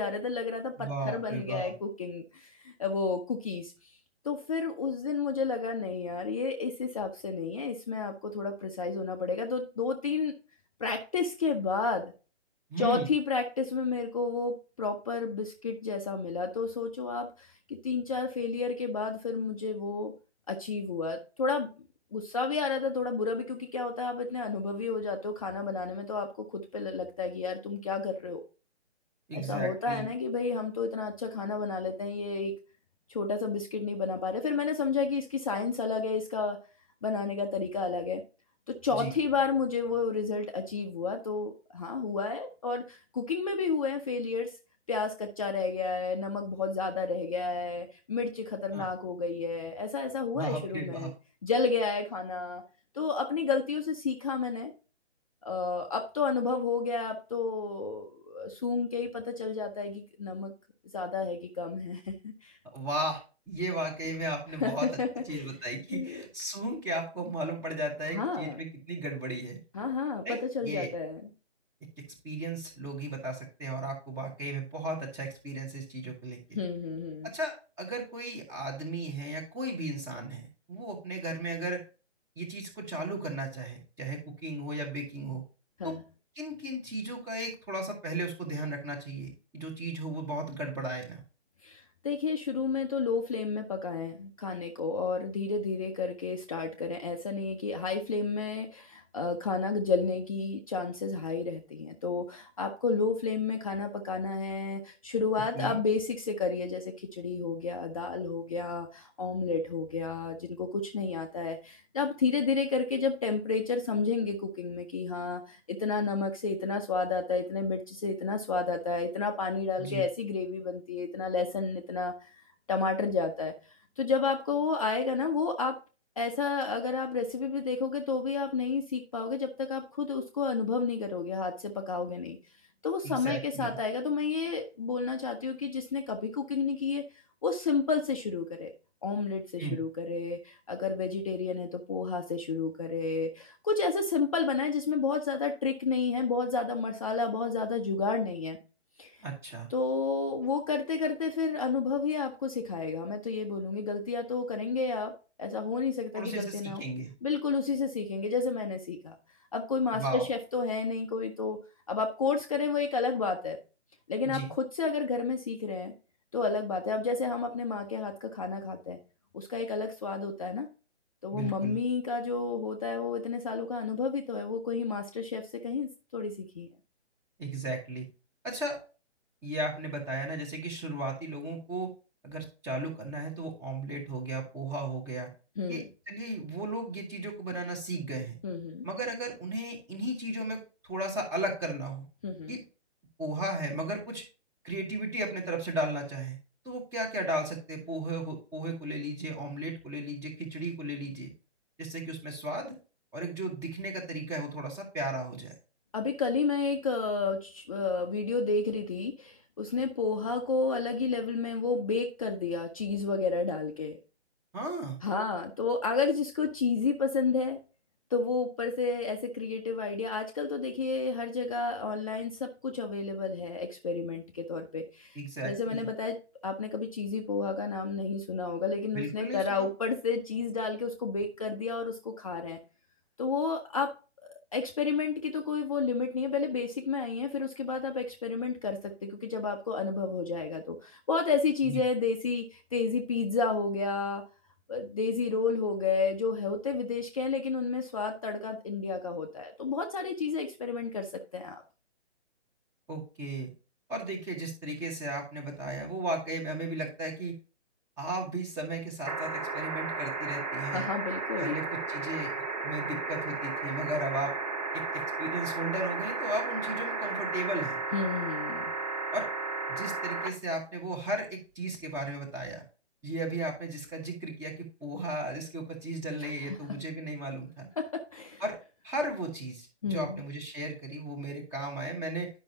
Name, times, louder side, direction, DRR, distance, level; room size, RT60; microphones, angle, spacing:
voice 1, 0.0-3.9 4.2-10.3 10.8-12.1 12.8-20.1 20.5-21.7 22.1-28.4 29.3-32.5 33.1-36.6 37.0-38.2 38.7-44.6 44.9-51.1 51.4-52.6 52.9-54.7 55.4-60.5 60.9-62.6 64.6-65.6 65.9-66.2 68.1-68.6 69.7-71.3 76.5-77.3 85.8-86.0 91.6-122.4 122.7-123.5 124.0-125.8 126.2-132.4 132.8-137.0 137.4-138.7 139.0-148.6 149.0-149.2 149.7-155.1 155.4-156.8 157.2-159.2 159.5-161.6 161.9-163.6 164.1-165.9 166.3-169.0 169.3-170.7 171.2-176.7 185.6-185.9 188.4-188.8 192.2-192.6 205.9-214.0 215.0-217.6 218.1-225.2 225.4-226.2 226.4-232.6 233.2-233.9 234.5-244.3 244.7-251.6 260.7-261.5 267.9-268.7 276.2-276.8 277.8-278.4 279.8-280.2, left 4 dB, 30° left, 4 dB, 0.6 m, -31 dB
voice 2, 0.8-1.7 12.7-13.1 29.3-30.1 38.9-39.1 48.7-48.9 50.3-51.1 62.7-63.2 63.5-65.0 65.3-69.6 70.2-70.9 72.2-76.4 77.3-81.8 82.4-85.4 85.8-86.0 86.3-91.2 105.3-105.8 119.8-120.0 133.0-133.8 139.6-139.8 149.2-149.7 156.1-157.1 159.9-160.3 164.2-164.5 171.3-171.8 177.4-178.1 178.4-178.8 179.4-181.9 182.2-185.3 185.7-188.4 188.8-190.6 190.9-192.0 192.5-192.6 193.2-194.2 194.6-196.4 196.6-201.3 201.8-202.7 203.1-205.5 214.5-215.0 225.1-225.9 228.9-229.7 241.7-241.8 252.9-253.5 253.9-257.3 258.0-260.9 261.4-262.3 262.6-264.3 264.9-267.8 269.1-269.3 269.7-272.6 273.0-277.7 278.4-278.6 278.8-282.3, right 2 dB, 10° right, 1 dB, 1.0 m, -35 dB
sound 1, 259.0-270.3 271.7-271.8, right 3 dB, 35° right, 1.1 m, -34 dB
10.5 x 5.4 x 2.8 m, 0.34 s
figure-of-eight pair, 140°, 35 cm